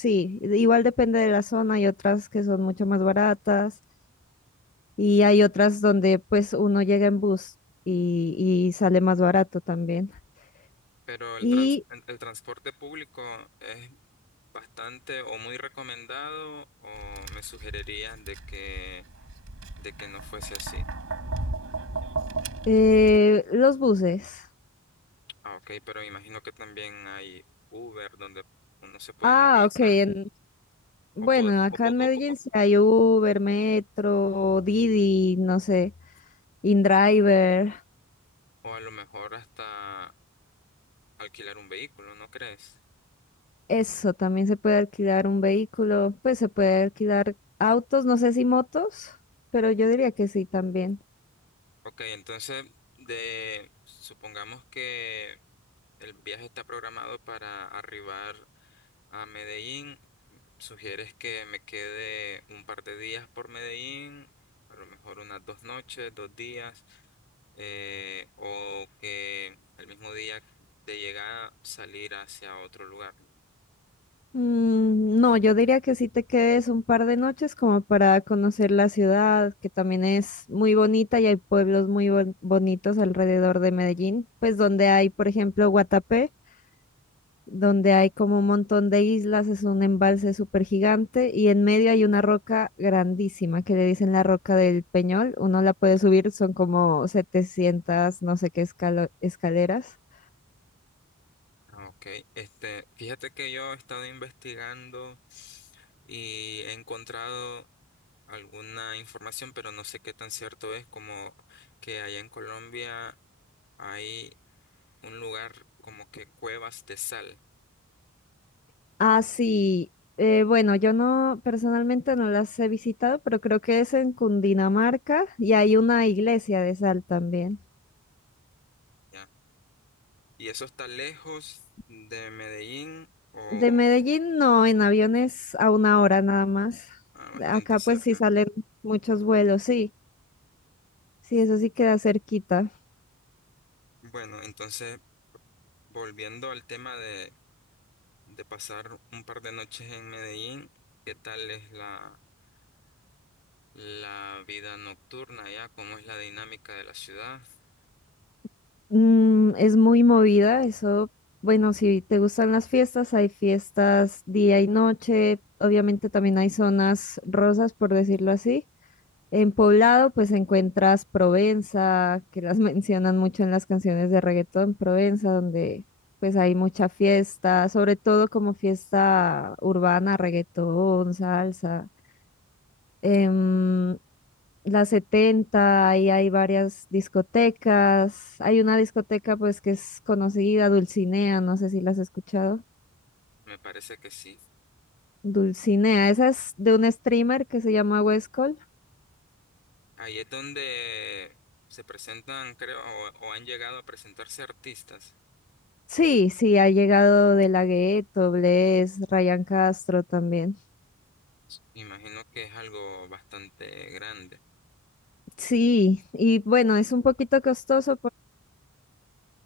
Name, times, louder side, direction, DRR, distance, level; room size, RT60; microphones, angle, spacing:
voice 1, 0.0-3.7 5.0-7.5 7.9-10.1 11.4-11.8 22.7-24.5 29.2-30.2 31.2-35.9 36.6-37.8 43.7-47.3 47.6-49.2 49.5-51.0 74.3-86.3 87.5-99.9 119.0-119.9 120.2-127.6 133.5-137.0 137.4-138.5 138.8-139.9 141.3-142.7 158.9-161.1 161.4-168.6 169.3-175.8 176.2-181.9 183.0-184.0 184.6-192.6 195.2-198.6 205.9-210.6 215.4-218.1, left 4 dB, 40° left, 0.4 m, -22 dB
voice 2, 11.1-14.0 14.5-19.0 19.8-20.9 25.4-27.4 27.7-28.4 28.8-30.0 31.2-31.5 31.8-32.1 38.6-40.1 41.2-42.8 52.0-52.7 53.0-55.4 56.0-60.0 60.3-64.3 64.7-67.0 67.5-70.5 70.9-73.3 101.7-107.7 108.3-113.2 113.8-114.3 115.0-117.4 129.1-129.3 130.4-131.6 131.9-133.1 133.3-133.8 137.1-138.2 144.0-145.0 145.9-147.4 148.3-150.7 151.1-152.2 153.7-157.5 193.5-194.4 200.0-201.3 201.7-205.1 211.5-214.4, left 5 dB, 55° left, 4.2 m, -39 dB
Tap, 16.9-23.2, right 2 dB, 80° right, 3.9 m, -35 dB
open air
head